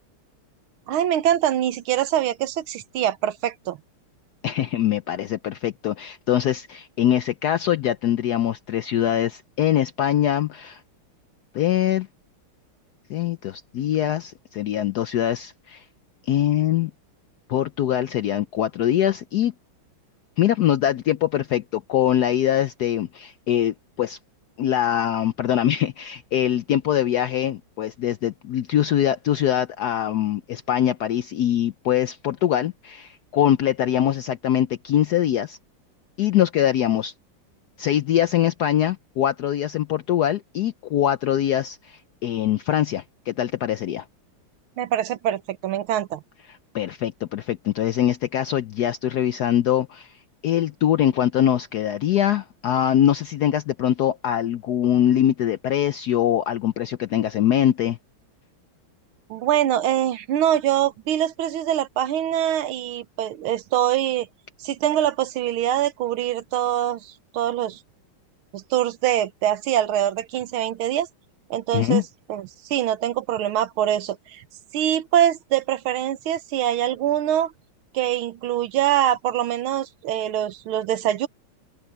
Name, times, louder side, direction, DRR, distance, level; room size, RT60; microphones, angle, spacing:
voice 1, 0.9-3.8 44.8-46.2 59.3-64.3 64.6-67.8 68.5-71.1 71.5-72.0 72.3-74.4 74.7-77.5 77.9-81.3, right 11 dB, 80° right, 1.7 m, -24 dB
voice 2, 4.4-10.8 11.5-12.1 13.1-15.8 16.3-16.9 17.5-19.5 20.4-24.2 24.6-35.6 36.2-37.1 37.8-44.0 46.7-50.1 50.4-58.0 71.7-72.0, left 11 dB, 75° left, 0.9 m, -23 dB
open air
omnidirectional pair, 2.3 m